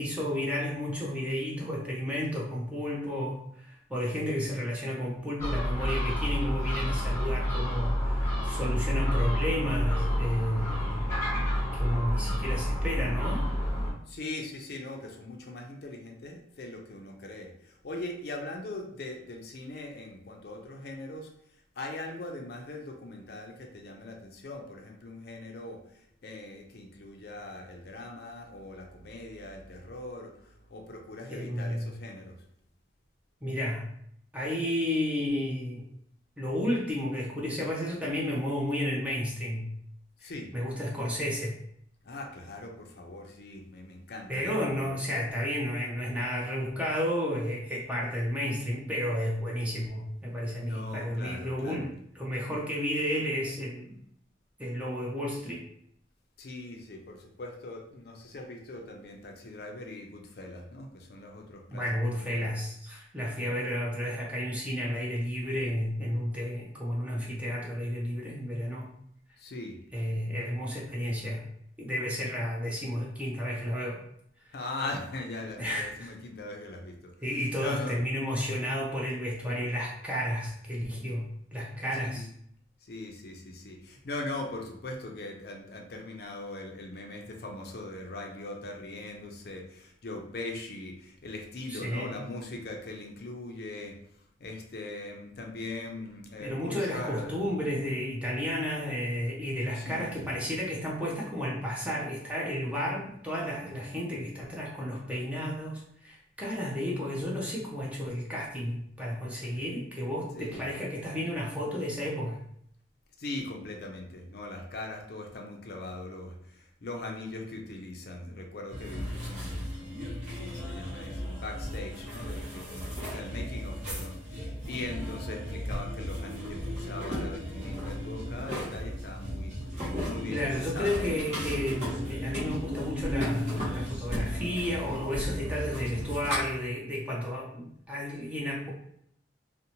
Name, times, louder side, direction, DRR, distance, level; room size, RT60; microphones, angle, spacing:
voice 1, 0.0-10.9 11.7-13.5 31.3-31.9 33.4-33.8 34.3-35.9 36.4-39.7 40.2-41.6 44.3-54.0 54.6-55.7 61.7-68.9 69.9-71.4 71.8-74.0 75.6-76.1 77.2-82.3 91.7-92.2 96.4-112.4 130.3-138.7, equal, 10° right, -4 dB, 0.5 m, -32 dB
Gull seagull, 5.4-13.9, equal, 15° left, 0.8 m, -29 dB
voice 2, 14.1-21.3 21.8-32.4 40.2-40.5 42.0-44.7 50.6-51.9 56.4-62.5 69.4-69.8 74.5-78.0 81.9-82.3 82.8-93.9 94.4-97.3 99.7-100.3 109.3-109.6 110.3-110.6 113.2-131.0, left 2 dB, 55° left, 2 dB, 0.4 m, -41 dB
sound 1, 118.7-136.4, equal, 40° right, 1.0 m, -35 dB
2.6 x 2.1 x 2.8 m, 0.70 s
head